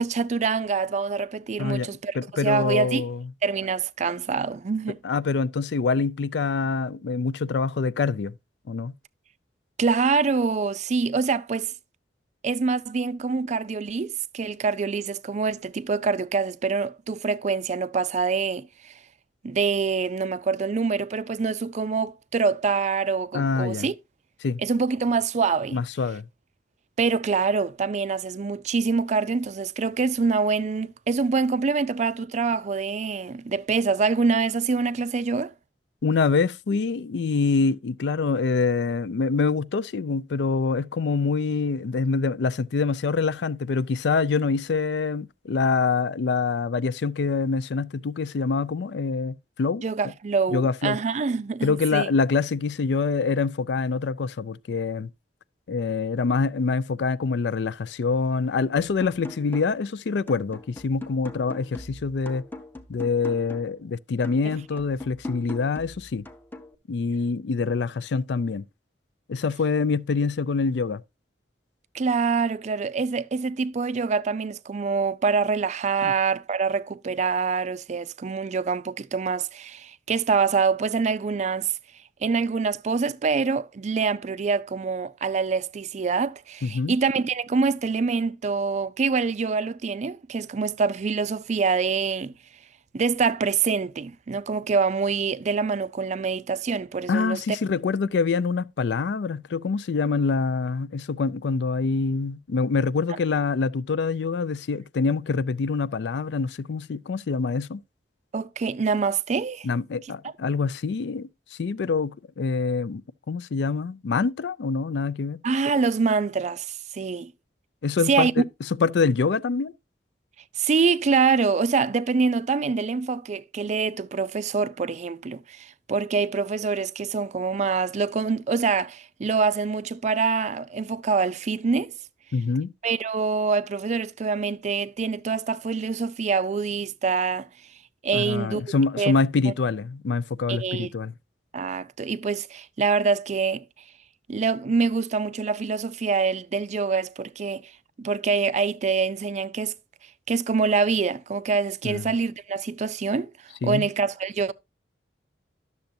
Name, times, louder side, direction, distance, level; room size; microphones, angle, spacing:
voice 1, 0.0-2.1 2.4-3.0 3.4-5.0 9.8-11.7 12.4-18.9 19.4-23.9 24.6-25.8 27.0-35.5 49.8-52.1 71.9-81.7 82.2-92.3 92.9-97.4 108.3-109.7 115.4-117.3 118.1-118.3 120.6-131.9 132.8-137.5 138.0-138.6 139.0-139.2 139.5-139.6 140.5-140.9 141.5-143.6 144.3-147.6 148.0-149.7 150.3-153.3 153.6-154.5, right 5 dB, 40° right, 0.4 m, -25 dB
voice 2, 2.1-3.3 5.0-8.3 8.7-8.9 23.3-23.9 24.4-24.6 25.7-26.3 36.0-49.8 50.5-51.0 51.6-55.1 55.7-62.4 62.9-66.2 66.9-68.6 69.3-71.0 76.0-76.1 86.6-87.0 97.1-107.8 109.6-113.0 113.3-115.4 117.8-118.4 118.8-119.7 132.3-132.7 138.1-141.1 151.8-152.1 153.6-153.9, left 4 dB, 70° left, 0.4 m, -25 dB
sound 1, 58.8-59.9 60.3-63.8 64.2-66.8, left 2 dB, 10° left, 0.7 m, -41 dB
11.5 x 6.9 x 2.6 m
head